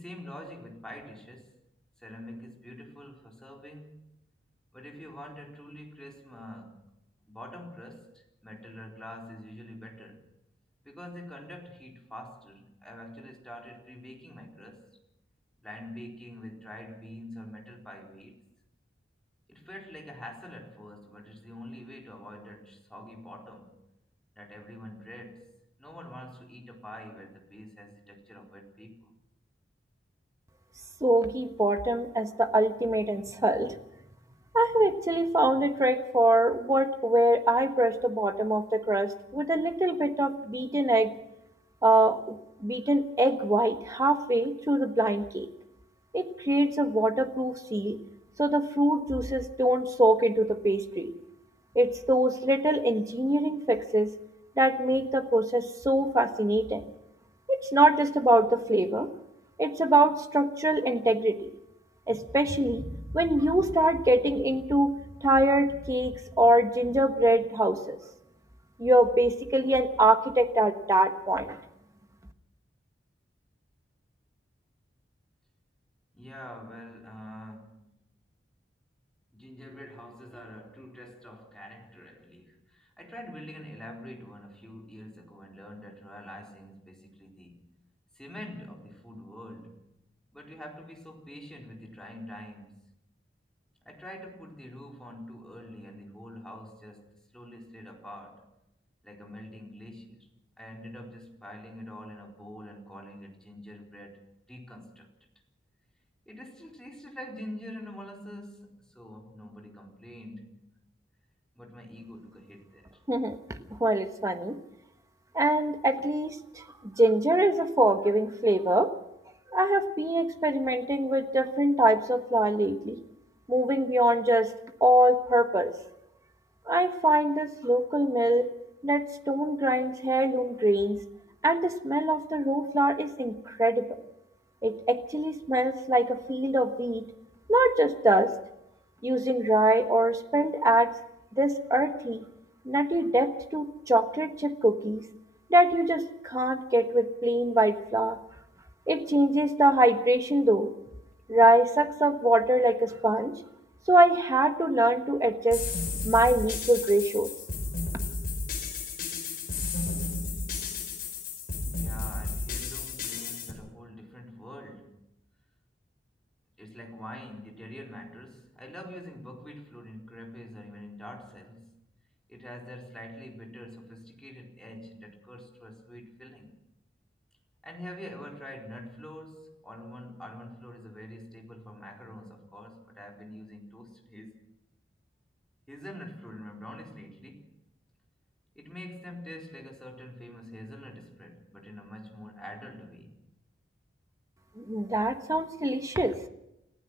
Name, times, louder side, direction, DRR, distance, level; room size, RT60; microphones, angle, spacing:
voice 1, 0.0-1.5 2.0-4.1 4.7-6.8 7.3-10.2 10.8-14.9 15.6-18.3 19.5-23.8 24.3-25.5 25.8-29.1 76.1-77.9 79.3-87.7 88.1-89.9 90.3-92.7 93.8-98.5 99.0-100.3 100.6-105.1 106.3-110.6 111.5-113.0 161.7-165.1 166.6-171.7 172.3-176.6 177.6-184.4 185.7-187.5 188.5-193.2, left 1 dB, 5° left, -1 dB, 4.3 m, -45 dB
voice 2, 31.0-33.7 34.5-41.1 41.8-45.5 46.1-48.0 48.4-51.1 51.7-54.1 54.6-56.9 57.5-59.1 59.6-61.5 62.1-64.9 65.2-68.0 68.8-71.6 113.1-114.6 115.3-118.9 119.5-123.0 123.5-124.5 124.8-125.7 126.7-128.5 128.8-131.0 131.4-133.8 134.6-137.1 137.5-138.3 139.0-140.9 141.3-142.3 142.6-145.1 145.5-148.2 148.9-150.7 151.3-153.3 153.9-155.6 156.0-157.3 194.6-196.1, right 1 dB, 20° right, 7 dB, 1.3 m, -24 dB
sound 1, 155.5-163.5, left 3 dB, 55° left, 5.6 m, -33 dB
29.0 x 15.0 x 6.1 m, 0.84 s
head